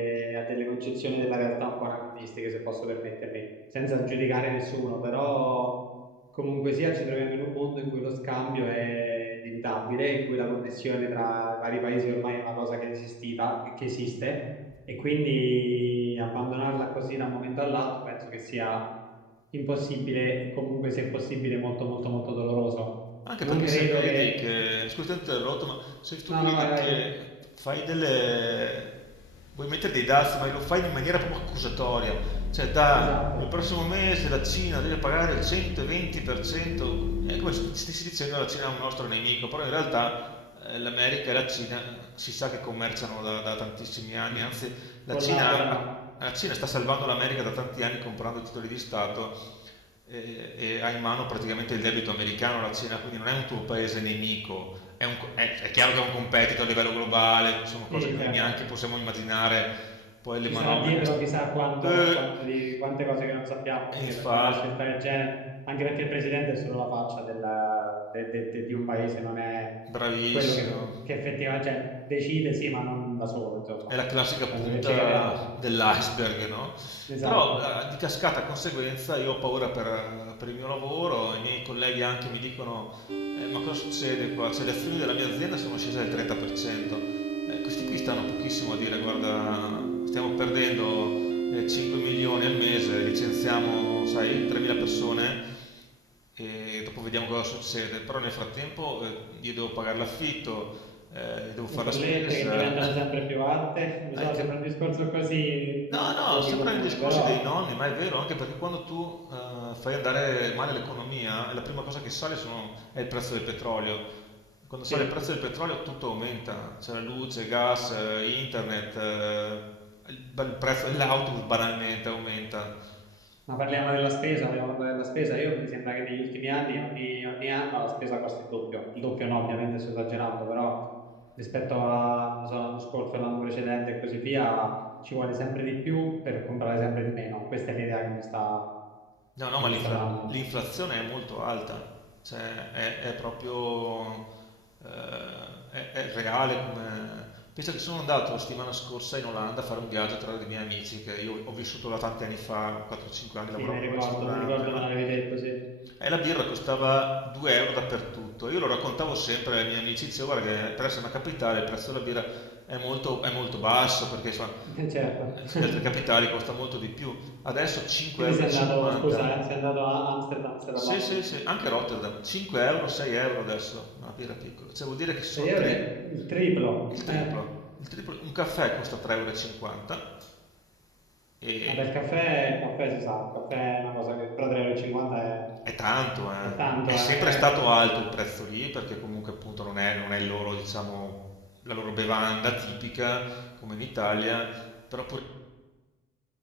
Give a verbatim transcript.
a delle concezioni della realtà un po' anacronistiche, se posso permettermi, senza giudicare nessuno, però comunque sia ci troviamo in un mondo in cui lo scambio è inevitabile, in cui la connessione tra i vari paesi ormai è una cosa che è esistita, che esiste, e quindi abbandonarla così da un momento all'altro penso che sia impossibile e comunque se possibile molto molto molto doloroso. Anche Non perché se credo vedi che... che, scusa, ti ho interrotto, ma se tu No, no, vai, vedi vai. che fai delle, vuoi mettere dei dazi, ma lo fai in maniera proprio accusatoria, cioè da il Esatto. prossimo mese la Cina deve pagare il centoventi per cento, è come se stessi dicendo che la Cina è un nostro nemico, però in realtà eh, l'America e la Cina si sa che commerciano da, da tantissimi anni, anzi la Cina, Collaborano. la Cina sta salvando l'America da tanti anni comprando i titoli di Stato e, e ha in mano praticamente il debito americano la Cina, quindi non è un tuo paese nemico, è, un co- è- è chiaro che è un competitor a livello globale, sono cose Sì, che noi certo. neanche possiamo immaginare, poi le Ci sarà manovre. dietro chissà quanto, Eh, quanto di, quante cose che non sappiamo, e perché per fare una infatti, scelta del genere, anche perché il presidente è solo la faccia della- de- de- de- di un paese, non è quello che, bravissimo. che effettivamente cioè, decide, sì, ma non da solo, insomma. È la classica Penso che ci punta capiamo. dell'iceberg, no? Però Esatto. eh, di cascata conseguenza io ho paura per, per il mio lavoro, i miei colleghi anche mi dicono "Eh, ma cosa succede qua? Cioè le azioni della mia azienda sono scese del trenta per cento. Eh, questi qui stanno pochissimo a dire guarda stiamo perdendo eh, cinque milioni al mese, licenziamo sai tremila persone e dopo vediamo cosa succede, però nel frattempo eh, io devo pagare l'affitto, eh, devo Le fare la bollette che diventano spesa. sempre più alte, lo so, sembra un Anche... discorso così No, no, pochi sembrano i comuni, discorsi dei però nonni, ma è vero, anche perché quando tu eh, fai andare male l'economia, la prima cosa che sale sono- è il prezzo del petrolio. Quando sale il sì, prezzo del petrolio tutto aumenta, c'è la luce, gas, eh, internet, eh, il, il prezzo dell'autobus banalmente aumenta. ma parliamo della spesa, vogliamo parlare della spesa, io mi sembra che negli ultimi anni, ogni, ogni anno la spesa costa il doppio, il doppio no, ovviamente sto esagerando, però rispetto a, non so, l'anno scorso, l'anno precedente e così via, ci vuole sempre di più per comprare sempre di meno, questa è l'idea che mi sta, No, no, che ma mi sta l'infla- dando. l'inflazione è molto alta, cioè è, è proprio eh, è, è reale come... Penso che sono andato la settimana scorsa in Olanda a fare un viaggio tra dei miei amici, che io ho vissuto là tanti anni fa, quattro cinque anni, Sì, mi lavoravo in un ricordo, mi ristorante, ricordo me no? l'avevi detto, sì. E la birra costava due euro dappertutto. Io lo raccontavo sempre ai miei amici, dicevo guarda che per essere una capitale il prezzo della birra è molto, è molto basso, perché insomma, Certo. eh, sulle altre capitali costa molto di più. Adesso Quindi sei andato, scusa, eh, 5,50 sei andato a Amsterdam, sei andato a sì, sì, Londra. sì, anche Rotterdam, cinque euro, sei euro adesso, una birra piccola. Cioè vuol dire che ci 6 sono euro tre, è il triplo. il Eh. triplo. Il triplo. Un caffè costa tre euro e cinquanta Vabbè, il e caffè, il caffè si sa, il caffè è una cosa che però tre euro e cinquanta è, è tanto, è eh. È tanto, sempre eh. stato alto il prezzo lì, perché comunque appunto non è, non è il loro, diciamo, la loro bevanda tipica come in Italia, però pur-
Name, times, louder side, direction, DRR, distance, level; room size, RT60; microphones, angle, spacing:
voice 1, 0.0-3.4 3.7-5.7 6.3-14.4 14.9-18.8 19.5-22.9 23.4-24.3 26.3-26.9 33.0-33.4 44.3-44.4 45.1-45.8 57.9-58.5 60.4-65.3 65.7-69.7 70.3-70.7 71.1-71.8 72.1-73.9 74.5-75.3 77.1-77.6 101.7-106.0 106.3-107.3 114.8-115.1 123.5-130.8 131.4-134.7 135.0-138.7 139.6-140.3 153.6-155.6 164.8-165.7 168.2-171.2 175.4-176.8 177.1-177.3 181.7-183.2 183.5-185.5 186.6-187.4, right 2 dB, 45° right, 1 dB, 1.7 m, -29 dB
voice 2, 23.3-27.1 27.6-28.9 29.5-33.1 33.4-37.0 37.2-45.8 46.2-49.8 50.1-61.1 61.8-62.3 63.9-64.5 69.9-70.9 73.9-95.9 96.4-103.0 104.1-104.4 105.9-114.3 114.7-119.6 120.0-123.3 139.4-140.0 140.3-141.8 142.2-144.5 144.8-154.8 156.0-164.8 165.6-165.8 166.1-169.2 170.8-175.7 176.9-177.4 177.8-180.3 181.4-181.8 185.8-186.5 186.9-191.1 191.6-195.2, left 1 dB, 15° left, 3 dB, 0.8 m, -30 dB
sound 1, 28.6-28.9 29.1-37.7, left 6 dB, 75° left, 0.7 m, -32 dB
sound 2, 83.1-95.3, right 6 dB, 30° right, 0.5 m, -30 dB
6.4 x 6.1 x 5.0 m, 1.2 s
cardioid pair, 90°, 20 cm